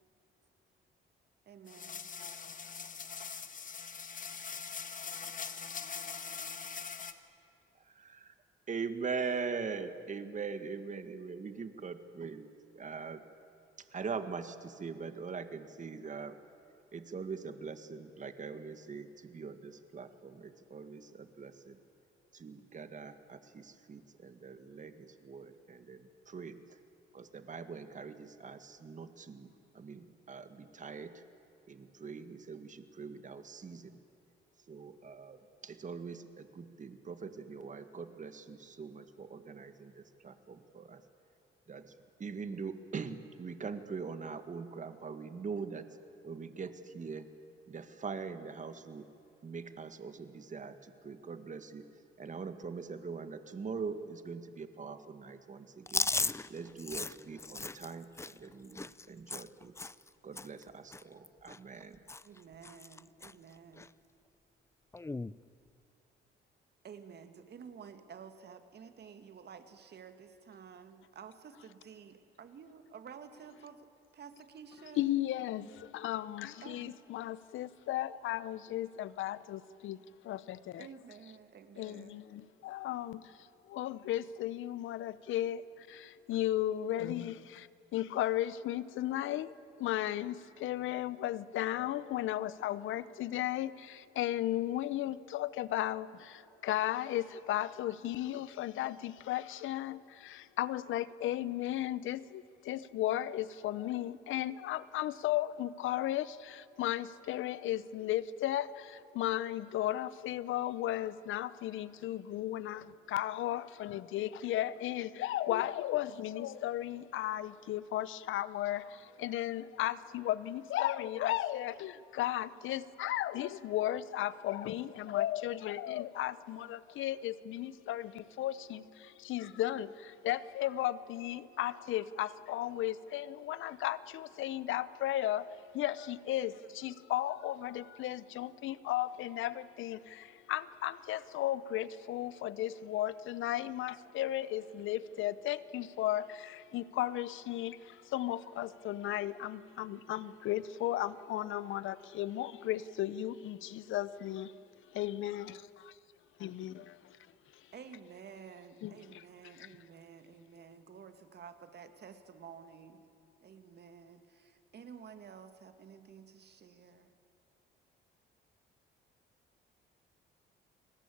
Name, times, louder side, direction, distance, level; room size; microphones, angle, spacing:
voice 1, 1.5-2.0 62.2-63.9 66.8-73.9 74.1-75.1 76.6-77.0 80.8-82.2 157.7-163.0 163.4-167.1, right 7 dB, 55° right, 2.2 m, -52 dB
sound 1, 1.7-7.1, left 6 dB, 40° left, 1.7 m, -42 dB
voice 2, 7.9-8.3 8.7-13.2 13.9-16.4 16.9-21.8 22.3-26.6 27.1-31.2 31.7-34.0 34.7-41.0 41.7-41.9 42.2-45.8 46.2-47.3 47.7-49.1 49.4-51.8 52.2-56.0 56.5-59.9 60.2-62.0, right 5 dB, 40° right, 1.9 m, -42 dB
Chewing mastication, 55.9-60.1 60.4-60.6 60.9-61.8 62.1-62.4 62.6-63.3 63.8-63.9 64.9-65.3, left 3 dB, 15° left, 0.6 m, -37 dB
voice 3, 75.0-80.0 80.2-80.9 81.8-83.2 83.7-87.6 87.9-89.5 89.8-135.5 135.7-154.5 154.9-155.6 156.4-157.0 158.8-159.2 159.6-159.7, left 13 dB, 80° left, 0.8 m, -35 dB
29.5 x 20.5 x 8.6 m
cardioid pair, 90°, 20 cm